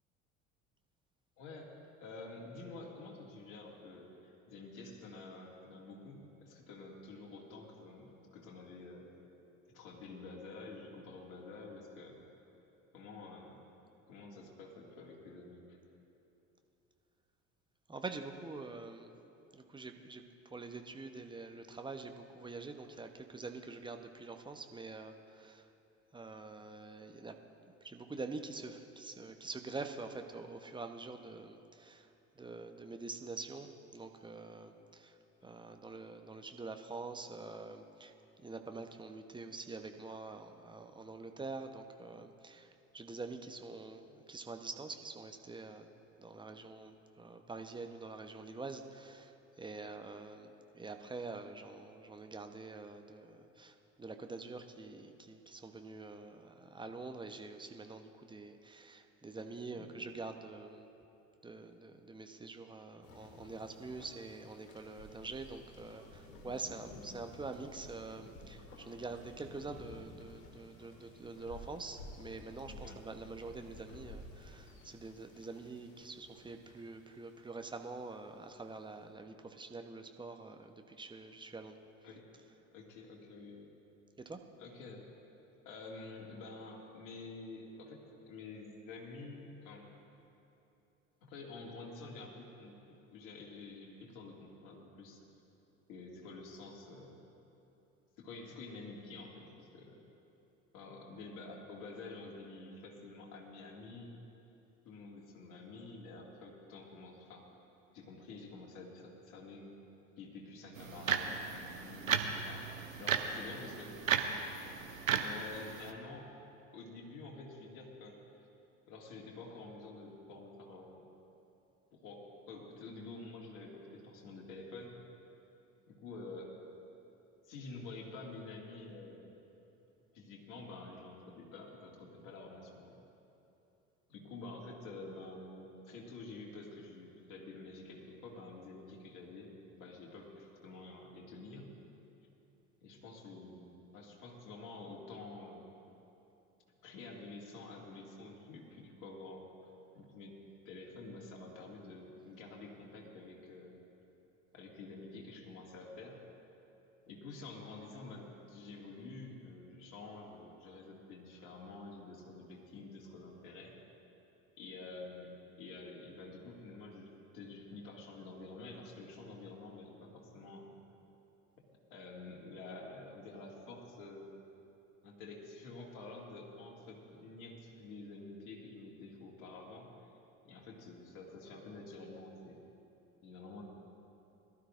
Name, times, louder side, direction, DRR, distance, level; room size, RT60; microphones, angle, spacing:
voice 1, 1.4-1.7 2.0-9.1 9.7-12.2 12.9-13.6 14.1-15.8 49.8-49.9 59.7-60.0 72.8-73.0 82.0-82.3 82.7-83.7 84.6-85.1 85.6-89.9 91.2-92.7 93.1-95.2 95.9-97.2 98.2-100.0 100.7-104.2 104.8-107.5 107.9-109.7 110.2-114.0 115.2-116.3 116.7-118.2 118.9-121.1 121.9-125.0 125.9-126.5 127.4-129.3 130.1-133.0 134.1-141.7 142.8-145.7 146.8-150.3 150.6-153.8 154.5-156.2 157.1-163.8 164.6-170.7 171.9-174.3 175.0-180.1 180.4-182.6 183.2-183.6, left 3 dB, 50° left, -2 dB, 2.4 m, -49 dB
voice 2, 17.9-19.1 19.5-25.6 26.1-27.4 27.8-32.1 32.4-35.1 35.4-38.1 38.4-45.9 46.2-60.9 61.4-81.8 84.2-84.4, right 3 dB, 10° right, 6 dB, 1.0 m, -46 dB
sound 1, 63.0-78.4, left 2 dB, 70° left, 2.4 m, -53 dB
sound 2, 110.7-115.9, right 7 dB, 85° right, 0.8 m, -35 dB
21.5 x 12.5 x 2.6 m, 2.9 s
figure-of-eight pair, 65°, 39 cm